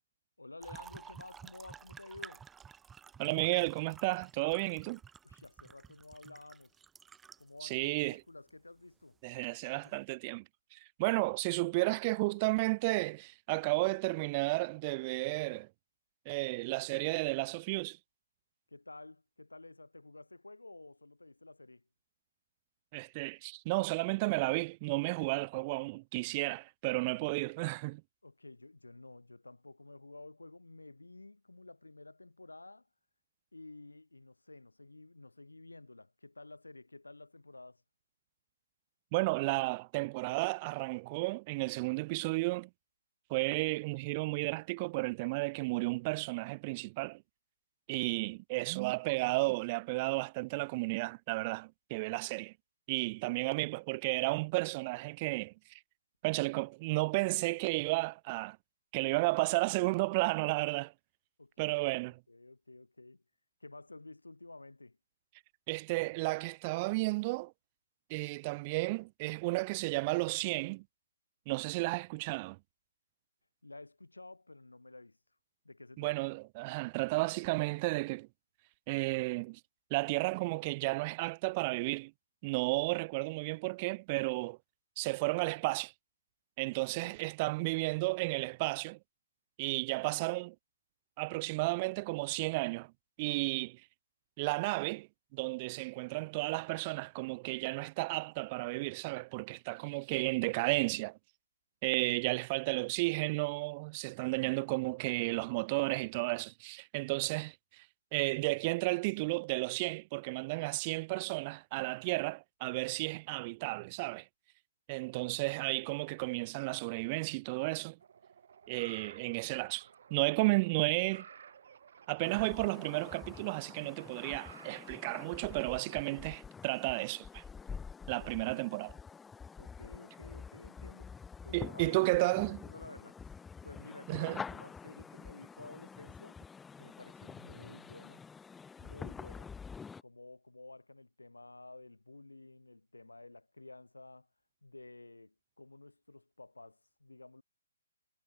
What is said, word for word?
Hola, Alexis, ¿qué más? ¿Cómo vas? ¿Cómo te ha ido? Hola Miguel, ¿cómo estás? ¿Todo bien? ¿Y tú? Uy, hace rato no hablábamos. ¿Cómo van las Sí, películas? ¿Qué te has visto? desde hace bastante tiempo. Bueno, si supieras que justamente acabo de terminar de ver eh, la serie de The Last of Us. ¿Qué tal? ¿Qué tal esa? ¿Te jugaste el juego o solo te viste la serie? Este, no, solamente me la vi, no me he jugado el juego aún. Quisiera, pero no he podido. Ok, yo, yo no, yo tampoco me he jugado el juego. Me vi como la primera temporada y, y no sé, no seguí, no seguí viéndola. ¿Qué tal la serie? ¿Qué tal las temporadas? Bueno, la temporada arrancó en el segundo episodio, fue un giro muy drástico por el tema de que murió un personaje principal. Y eso ha pegado, le ha pegado bastante a la comunidad, la verdad, que ve la serie. Y también a mí, pues porque era un personaje que, cónchale, co- no pensé que iba a, que lo iban a pasar a segundo plano, la verdad. Ok, Pero bueno. ok, ok, ok. ¿Qué más te has visto últimamente? Este, la que estaba viendo eh, también es una que se llama Los cien. No sé si la has escuchado. La he escuchado, pero no me la he visto. ¿De qué se trata? Bueno, ajá, trata básicamente de que eh, la Tierra como que ya no es apta para vivir. No recuerdo muy bien por qué, pero se fueron al espacio. Entonces están viviendo en el espacio y ya pasaron aproximadamente como cien años. Y la nave donde se encuentran todas las personas como que ya no está apta para vivir, ¿sabes? Porque está como que en decadencia. Eh, ya les falta el oxígeno, se están dañando como que los motores y todo eso. Entonces, eh, de aquí entra el título de los cien porque mandan a cien personas a la Tierra a ver si es habitable, ¿sabes? Entonces ahí como que comienzan la sobrevivencia y todo eso eh, en ese lapso. No he, comen- no he, apenas voy por los primeros capítulos, así que no te podría explicar mucho, pero básicamente trata de eso, pues, la primera temporada. ¿Y, y tú qué tal? cómo, cómo abarcan el tema del bullying, el tema de la crianza, de cómo nuestros papás, digamos,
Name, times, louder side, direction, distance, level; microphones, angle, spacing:
voice 1, 0.4-2.4 5.2-6.7 7.4-9.2 9.8-10.0 18.7-21.8 28.2-32.9 33.5-37.8 53.3-53.7 61.4-61.9 62.3-63.2 63.6-65.0 73.6-75.2 75.6-76.2 86.9-87.2 102.1-102.2 128.2-128.7 129.6-131.1 131.4-133.4 133.6-136.4 136.8-138.2 138.8-139.5 140.0-144.3 144.6-147.4, left 2 dB, 80° left, 7.0 m, -52 dB
sound 1, 0.6-7.7 8.5-8.6 9.7-10.0, right 7 dB, 10° right, 2.3 m, -53 dB
voice 2, 3.2-5.0 7.6-8.2 9.2-10.4 10.7-15.7 16.3-18.0 22.9-28.0 39.1-42.7 43.3-47.2 47.9-52.5 52.9-55.8 56.2-58.6 58.9-60.9 61.6-62.1 65.7-67.5 68.1-70.8 71.5-72.6 76.0-78.3 78.9-79.6 79.9-82.1 82.4-84.6 85.0-85.9 86.6-89.0 89.6-90.5 91.2-92.9 93.2-93.8 94.4-95.1 95.3-101.2 101.8-107.9 108.1-114.3 114.9-118.0 118.7-121.3 122.1-127.4 128.1-128.9 131.5-132.6 134.1-134.4, right 24 dB, 30° right, 0.4 m, -33 dB
sound 2, 118.0-126.0, right 7 dB, 50° right, 5.5 m, -55 dB
sound 3, 122.2-140.0, left 5 dB, 10° left, 2.1 m, -47 dB
figure-of-eight pair, 130°, 0 cm